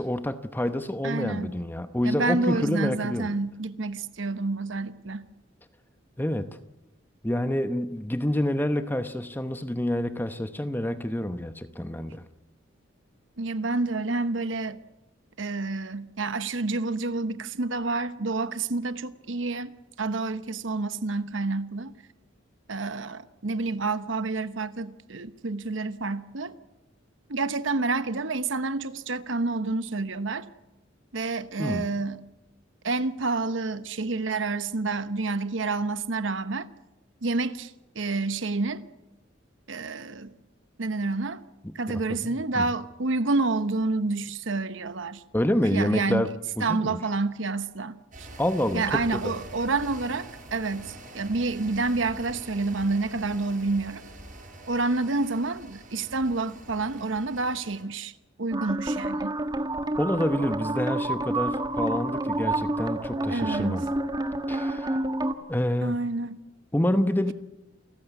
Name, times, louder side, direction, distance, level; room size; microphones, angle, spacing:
voice 1, 0.0-3.3 6.2-6.5 7.2-12.2 31.6-31.9 41.9-42.0 42.5-42.7 45.3-46.3 46.6-47.0 48.4-49.3 60.0-63.9 64.5-65.0 65.5-66.0 66.7-67.3, left 1 dB, 10° left, 0.9 m, -27 dB
voice 2, 1.0-1.5 2.0-5.3 13.4-14.8 15.4-21.9 22.7-26.5 27.3-30.5 31.1-32.3 32.8-36.7 37.2-38.8 39.7-40.3 40.8-41.4 41.7-45.2 45.7-46.3 46.6-48.3 48.7-54.0 54.7-58.1 58.4-59.4 63.3-63.8 65.8-66.4, right 3 dB, 70° right, 1.0 m, -29 dB
sound 1, 48.1-57.8, right 2 dB, 40° right, 6.1 m, -45 dB
sound 2, 58.5-65.3, right 1 dB, 20° right, 1.3 m, -29 dB
28.5 x 15.0 x 8.3 m
head